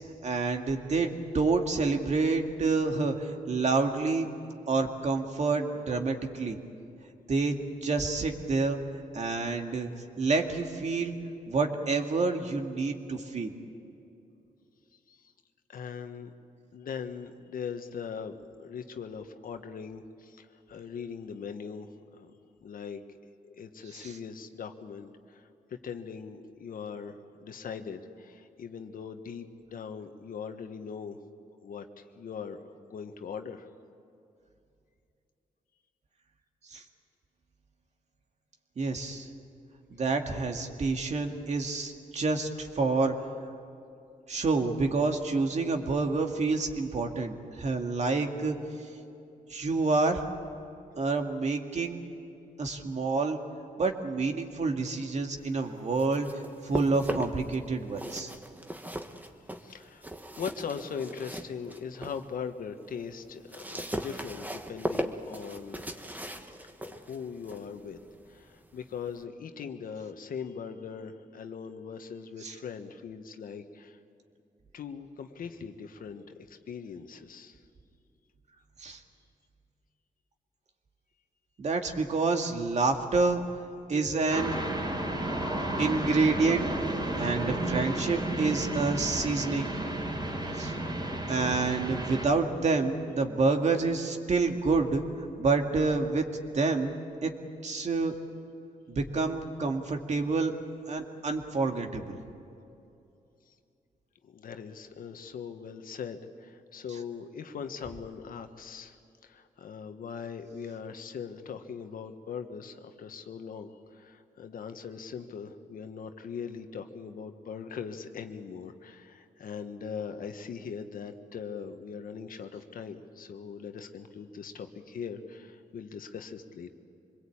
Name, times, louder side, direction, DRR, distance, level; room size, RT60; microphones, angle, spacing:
voice 1, 0.2-4.3 4.7-6.6 7.3-8.8 9.1-9.9 10.2-11.1 11.5-13.5 23.9-24.1 36.7-36.8 38.8-39.3 39.9-43.1 44.3-48.6 49.5-50.2 51.0-52.0 52.6-53.4 53.8-56.3 56.6-58.3 72.4-72.5 78.8-79.0 81.6-83.4 83.9-84.5 85.8-86.7 87.2-89.7 90.5-90.7 91.3-96.3 96.5-96.9 97.2-97.3 97.6-98.2 98.9-100.5 100.9-102.2, right 3 dB, 50° right, 4 dB, 2.2 m, -28 dB
voice 2, 15.7-16.3 16.7-22.3 22.6-23.2 23.4-31.2 31.6-33.7 59.6-60.1 60.4-65.8 66.8-68.0 68.3-74.0 74.7-77.6 103.5-103.6 104.2-109.0 109.2-126.7, left 6 dB, 75° left, 7 dB, 1.4 m, -40 dB
sound 1, 55.7-57.5 57.9-62.2 62.6-69.2, right 1 dB, 10° right, 1.5 m, -38 dB
sound 2, 84.3-92.3, right 1 dB, 30° right, 3.7 m, -32 dB
25.0 x 21.5 x 8.7 m, 2.6 s
cardioid pair, 90°, 14 cm